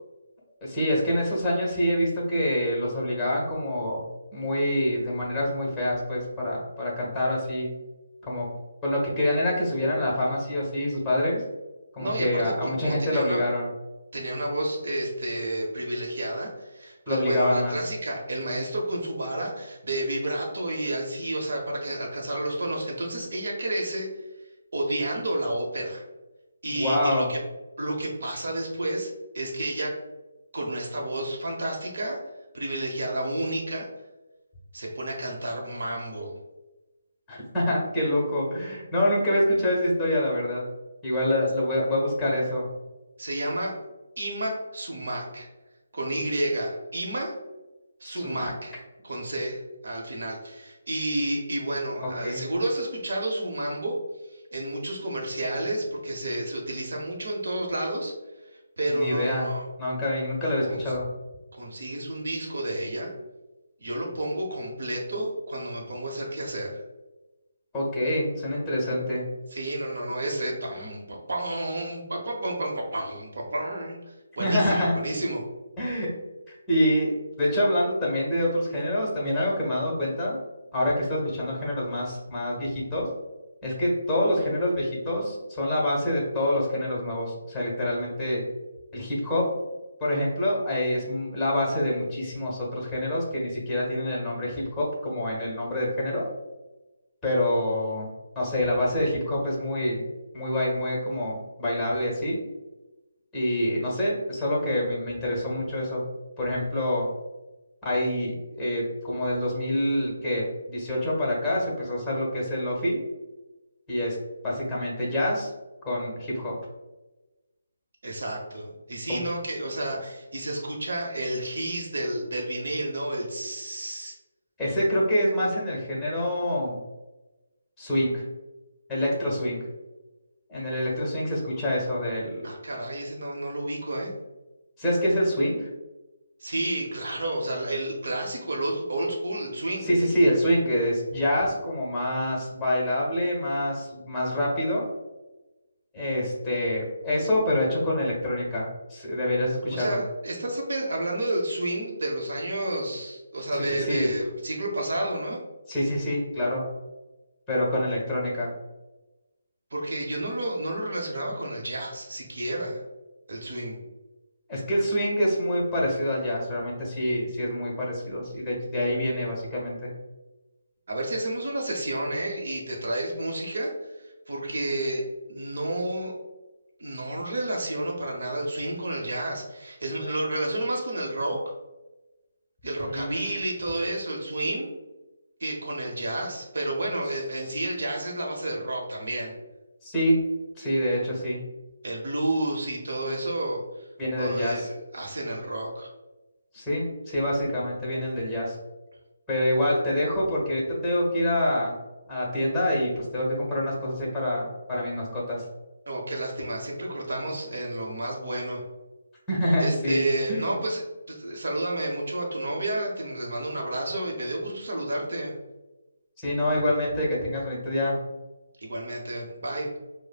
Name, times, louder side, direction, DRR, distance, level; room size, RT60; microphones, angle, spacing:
voice 1, 0.6-4.0 4.3-7.7 8.2-8.5 8.8-11.4 11.9-13.7 17.1-17.7 26.7-27.3 37.3-40.6 41.0-42.7 48.0-48.5 52.2-52.4 58.9-59.5 59.8-61.1 67.7-69.2 74.4-74.9 75.8-76.1 76.5-77.1 77.4-80.4 80.7-83.1 83.6-88.4 88.9-89.5 90.0-96.2 97.2-98.1 98.3-100.0 100.3-102.4 103.3-106.0 106.4-107.1 107.8-113.0 113.9-114.2 114.4-115.5 115.8-116.5 119.1-119.2 124.6-126.8 127.8-128.2 128.9-129.6 130.5-132.4 134.8-135.7 139.8-144.8 145.9-150.0 153.6-154.1 155.7-156.6 157.5-158.5 164.5-169.9 182.9-183.3 189.8-190.2 190.6-191.4 194.0-194.7 196.5-198.5 199.3-201.7 202.1-205.4 209.3-210.0 210.3-210.5 216.2-218.0, left 1 dB, 10° left, -4 dB, 1.1 m, -26 dB
voice 2, 12.0-13.4 14.1-24.1 24.7-26.0 26.6-27.4 27.8-29.9 30.5-32.2 32.5-33.9 34.7-36.3 43.2-43.7 44.2-45.5 45.9-47.3 48.0-48.8 49.0-54.0 54.3-58.1 58.8-59.7 60.7-60.9 61.6-63.1 63.8-66.8 69.5-74.0 74.4-75.4 118.0-124.2 132.4-134.1 136.4-139.9 149.7-155.4 159.7-162.8 163.3-163.8 170.9-175.0 175.3-176.1 176.8-181.4 182.6-184.7 185.4-189.3 191.8-193.9 194.2-195.9 205.9-208.6 209.6-215.3 218.6-219.7, right 1 dB, 65° right, 0 dB, 0.9 m, -30 dB
4.7 x 2.1 x 2.3 m, 1.1 s
figure-of-eight pair, 150°, 0 cm